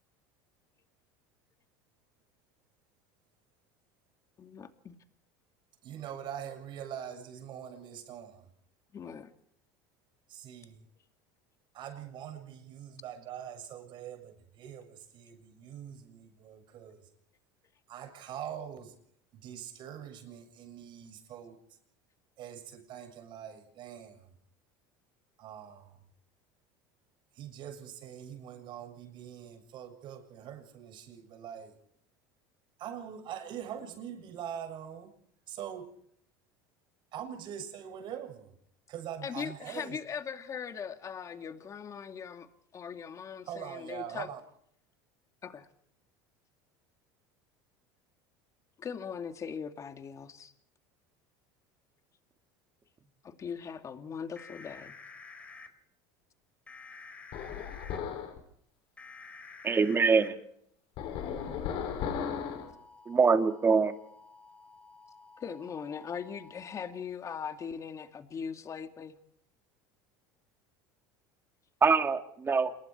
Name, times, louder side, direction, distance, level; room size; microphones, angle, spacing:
voice 1, 4.4-5.0 8.9-9.3 39.2-42.5 42.7-44.3 45.4-45.7 48.8-50.5 53.2-55.0 65.4-69.1, left 7 dB, 30° left, 2.5 m, -40 dB
voice 2, 5.8-8.5 10.3-10.8 11.7-17.1 17.9-19.0 19.3-21.8 22.4-24.3 25.4-26.0 27.3-31.8 32.8-35.1 35.5-35.9 37.1-38.5 38.9-40.0 43.4-44.4, right 9 dB, 50° right, 7.1 m, -43 dB
sound 1, 54.4-55.7 56.7-58.0 59.0-60.3 61.3-66.9, left 4 dB, 15° left, 4.1 m, -51 dB
sound 2, 57.3-58.4 61.0-62.7, left 7 dB, 60° left, 6.1 m, -35 dB
voice 3, 59.6-60.4 63.1-63.9 71.8-72.7, right 5 dB, 25° right, 2.8 m, -24 dB
28.0 x 22.0 x 4.6 m
supercardioid pair, 110°, 10 cm